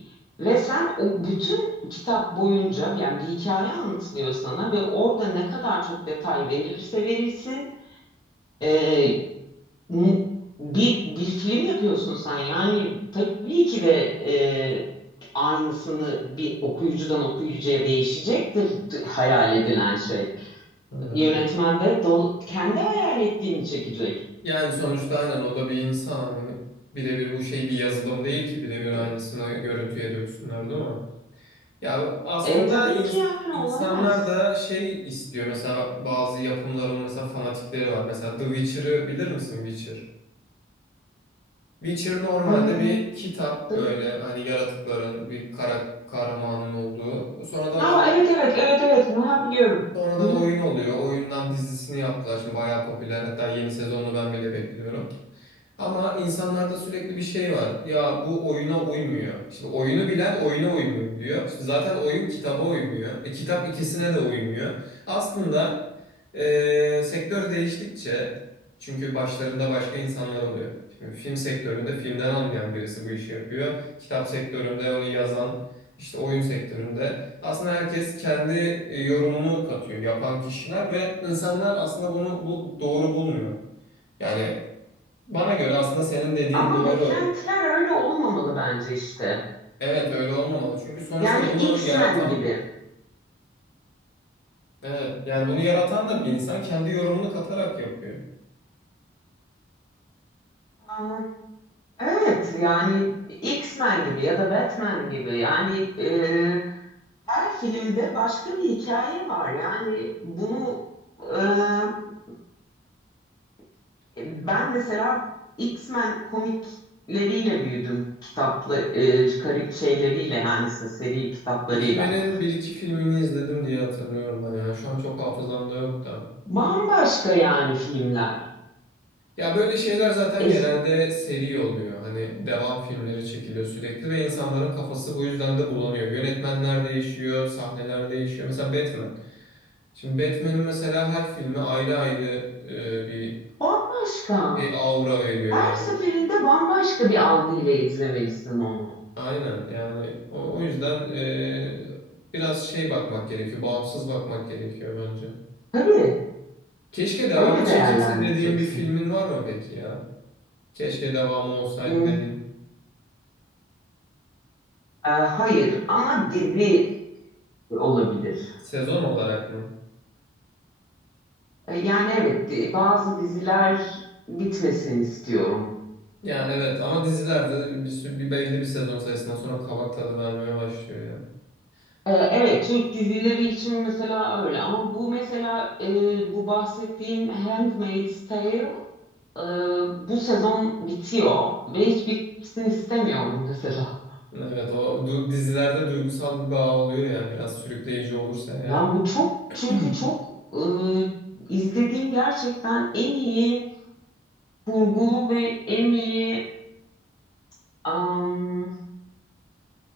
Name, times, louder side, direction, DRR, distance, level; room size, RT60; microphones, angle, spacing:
voice 1, 0.4-7.6 8.6-9.1 9.9-10.2 10.6-14.8 15.3-20.6 21.1-24.1 28.9-29.1 32.4-34.1 42.4-43.0 43.7-43.9 47.8-49.8 50.2-50.4 86.5-89.4 91.2-92.6 100.9-101.3 102.0-103.1 103.4-106.8 107.3-110.8 111.2-111.9 114.2-115.2 115.6-116.7 117.1-118.1 118.4-122.1 126.5-128.4 130.4-130.5 143.6-144.7 145.5-148.9 155.7-156.2 157.4-158.8 161.9-162.1 165.0-166.8 167.7-168.6 171.7-174.0 174.3-175.7 182.1-188.8 189.4-192.2 192.6-194.0 198.6-200.1 200.5-201.1 201.5-203.6 204.7-206.4 207.8-208.7, right 1 dB, 25° left, -6 dB, 0.5 m, -23 dB
voice 2, 20.9-21.3 24.4-26.6 26.9-31.0 31.8-33.2 33.5-40.0 41.8-45.8 46.1-48.0 49.9-55.0 55.8-65.7 66.3-68.3 68.8-70.7 71.0-73.8 74.1-75.5 76.0-77.2 77.4-83.6 84.2-84.6 85.3-87.2 89.8-92.4 94.8-98.2 121.7-126.2 129.4-139.1 140.0-143.3 144.5-145.9 149.2-152.0 152.3-155.4 156.9-160.0 160.7-162.3 168.7-169.7 176.2-181.2 194.3-198.8 199.7-199.9, equal, 60° left, -4 dB, 1.0 m, -26 dB
3.4 x 2.1 x 2.9 m, 0.83 s
head